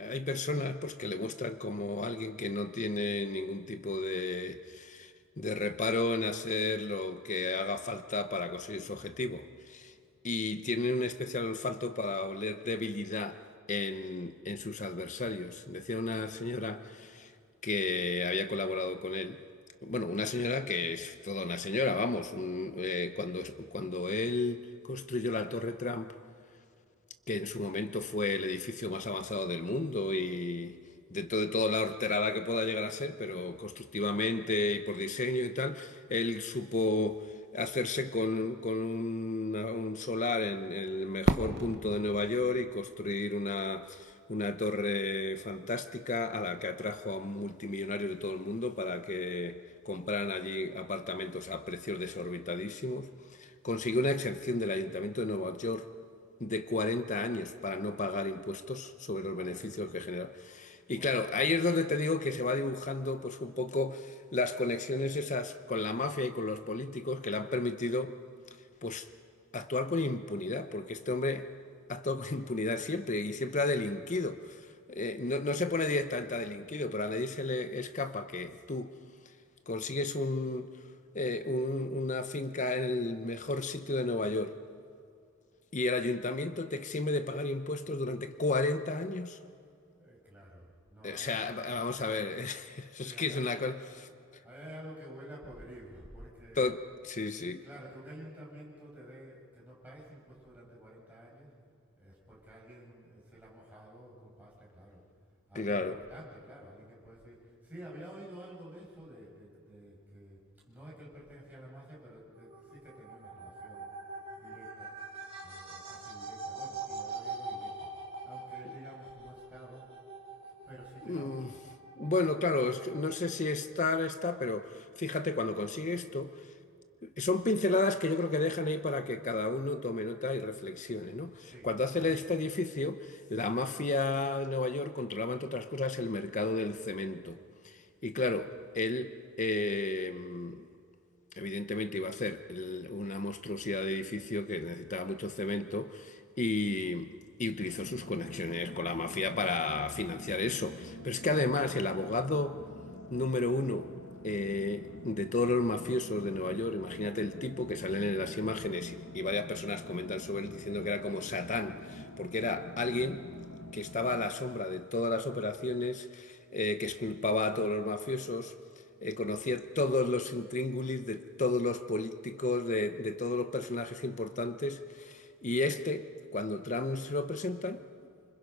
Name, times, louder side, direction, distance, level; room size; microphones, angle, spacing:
voice 1, 0.0-9.9 10.2-13.4 13.7-17.3 17.6-19.4 19.8-26.1 27.3-30.8 31.1-53.1 53.4-55.9 56.4-68.1 68.8-69.1 69.5-71.5 71.9-78.9 79.7-80.7 81.1-84.6 85.7-89.4 91.0-93.8 96.6-97.6 105.5-106.0 121.1-121.5 122.0-126.4 127.0-137.4 137.6-140.7 141.4-147.1 147.4-152.6 153.1-153.9 154.2-163.2 163.7-168.5 169.0-177.9, left 2 dB, 35° left, 0.8 m, -33 dB
voice 2, 33.9-34.6 59.2-59.9 60.9-61.6 90.0-91.8 92.9-93.7 94.4-96.8 97.1-97.3 97.6-101.5 101.9-105.0 105.5-110.4 110.6-113.9 114.4-114.9 115.4-117.9 118.2-119.8 120.7-121.6 122.3-122.5 131.5-132.2, right 1 dB, 10° right, 6.7 m, -50 dB
Fireworks, 41.3-44.1, right 2 dB, 55° right, 1.0 m, -34 dB
sound 1, 112.4-123.6, right 3 dB, 30° right, 3.5 m, -44 dB
sound 2, 147.6-164.3, left 1 dB, 70° left, 1.2 m, -46 dB
28.5 x 26.0 x 5.4 m
head